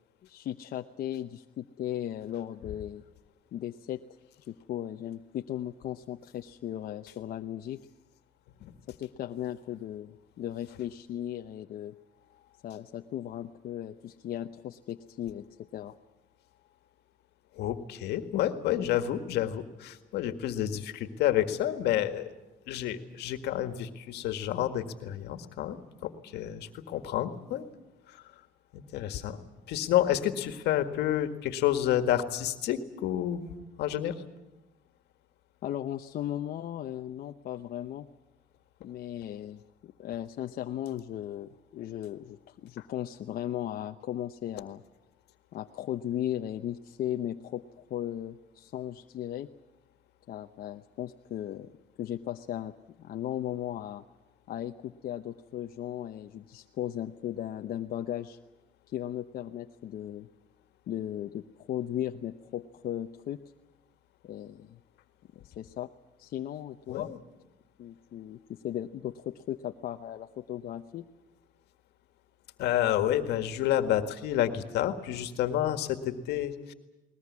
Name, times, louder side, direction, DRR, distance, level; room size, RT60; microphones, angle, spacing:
voice 1, 0.2-3.0 3.5-4.0 4.5-7.8 8.9-11.9 12.6-15.9 35.6-38.1 38.8-44.8 45.5-49.5 50.3-51.7 52.0-52.7 53.0-54.0 54.5-58.4 58.9-60.3 60.9-63.4 64.2-64.8 65.3-65.9 66.2-67.1 67.8-71.1, left 11 dB, 60° left, 5 dB, 0.9 m, -36 dB
voice 2, 17.5-22.3 22.7-27.7 28.1-28.3 28.7-29.4 29.7-33.4 33.8-34.2 66.9-67.2 72.6-76.7, left 11 dB, 80° left, 9 dB, 1.9 m, -29 dB
21.0 x 20.0 x 9.6 m, 1.0 s
cardioid pair, 110°, 17 cm